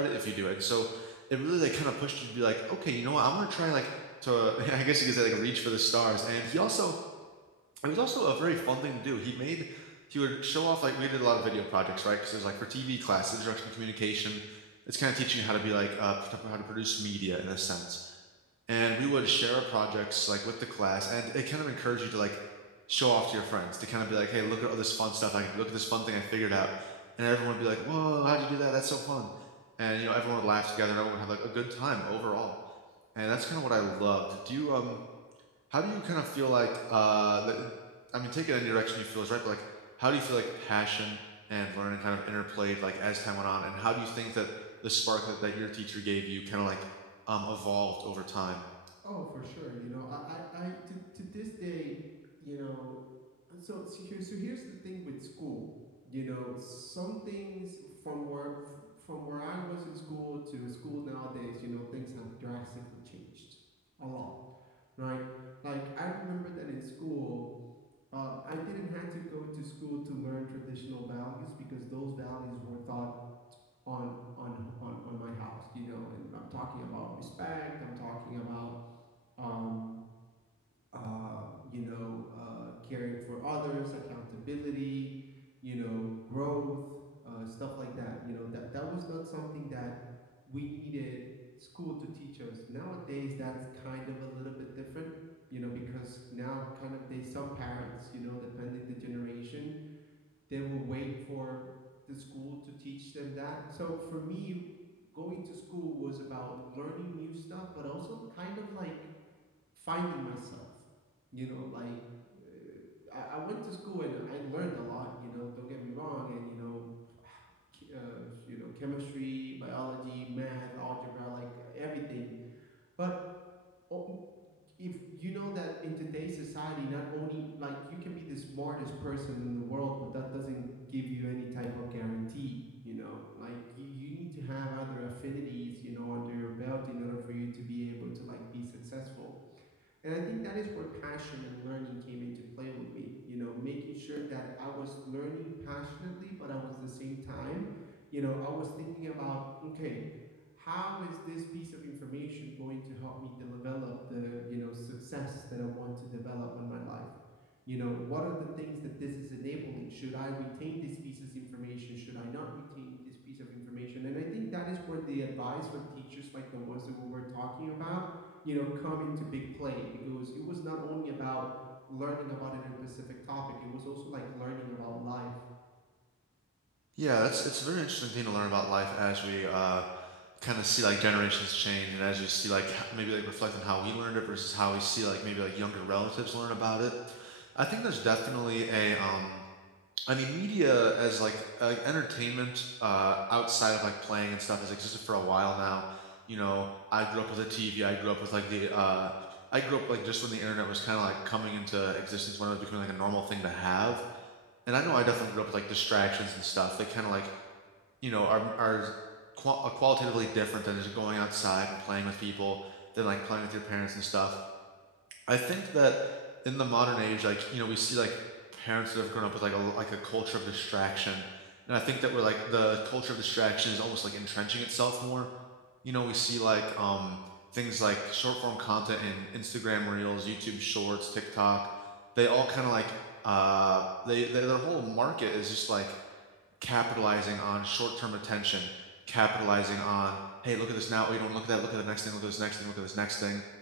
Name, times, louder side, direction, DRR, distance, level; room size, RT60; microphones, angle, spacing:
voice 1, 0.0-3.9 4.2-6.9 7.8-18.1 18.7-22.3 22.9-29.3 29.8-32.6 33.2-35.0 35.7-37.7 38.1-39.6 40.0-41.2 41.5-44.5 44.8-46.8 47.3-48.7 177.0-189.4 190.0-196.7 196.9-199.1 199.5-204.2 204.7-207.3 208.0-208.9 209.4-214.4 215.3-218.2 218.5-225.3 225.8-227.2 227.5-231.9 232.2-232.8 233.2-235.9 236.6-240.2 240.4-243.4, right 4 dB, 65° right, 5 dB, 0.5 m, -31 dB
voice 2, 49.0-52.0 52.4-53.0 53.5-55.7 56.0-63.4 64.0-64.3 65.0-65.2 65.6-67.5 68.1-73.1 73.9-78.7 79.4-80.0 80.9-85.1 85.6-86.8 87.2-89.9 90.5-91.2 91.6-95.1 95.5-99.7 100.5-101.7 102.1-104.7 105.1-108.9 109.8-110.6 111.3-112.0 112.3-116.9 117.2-117.4 117.7-122.3 122.6-122.7 123.0-123.2 123.9-124.2 124.5-139.7 140.0-147.7 148.1-150.0 150.6-157.0 157.7-168.0 168.4-171.5 171.9-175.3, right 2 dB, 45° right, -1 dB, 1.6 m, -40 dB
8.5 x 6.9 x 5.6 m, 1.5 s
head